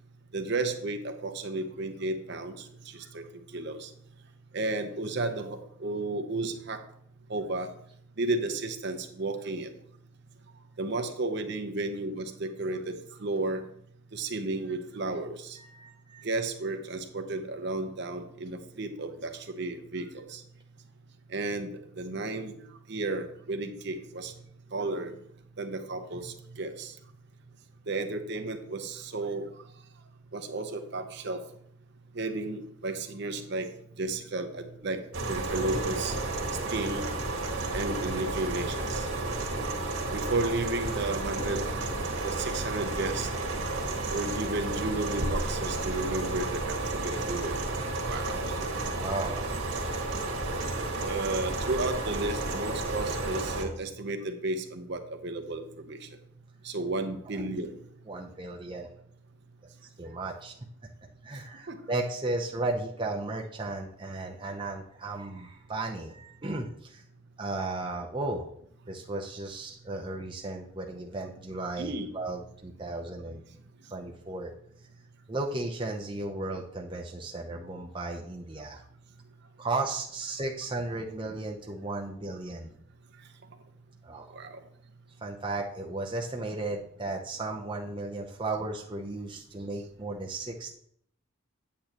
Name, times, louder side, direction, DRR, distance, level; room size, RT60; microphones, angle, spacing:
voice 1, 0.3-2.6 2.9-3.9 4.5-6.8 7.3-7.7 8.2-9.7 10.8-13.6 14.1-15.6 16.2-20.4 21.3-21.7 22.0-22.5 22.9-24.3 24.7-25.2 25.6-26.9 27.9-29.5 30.3-31.4 32.1-33.7 34.0-35.0 35.3-36.2 36.7-37.0 37.7-39.1 40.1-41.6 41.9-43.3 44.1-46.8 47.0-47.7 48.1-48.6 51.0-56.1 56.6-57.7 61.7-61.8 71.8-72.1 84.3-84.6, right 2 dB, 50° right, 6 dB, 0.8 m, -33 dB
voice 2, 15.6-16.3 48.9-49.4 57.3-57.4 58.1-58.9 60.0-60.5 61.2-67.0 67.4-68.5 68.9-73.4 73.9-74.5 75.3-78.8 79.6-82.7 84.0-84.3 85.2-90.7, right 2 dB, 20° right, 0 dB, 0.6 m, -35 dB
sound 1, 35.1-53.6, right 2 dB, 90° right, 1.6 m, -32 dB
8.5 x 8.1 x 2.9 m, 0.68 s
head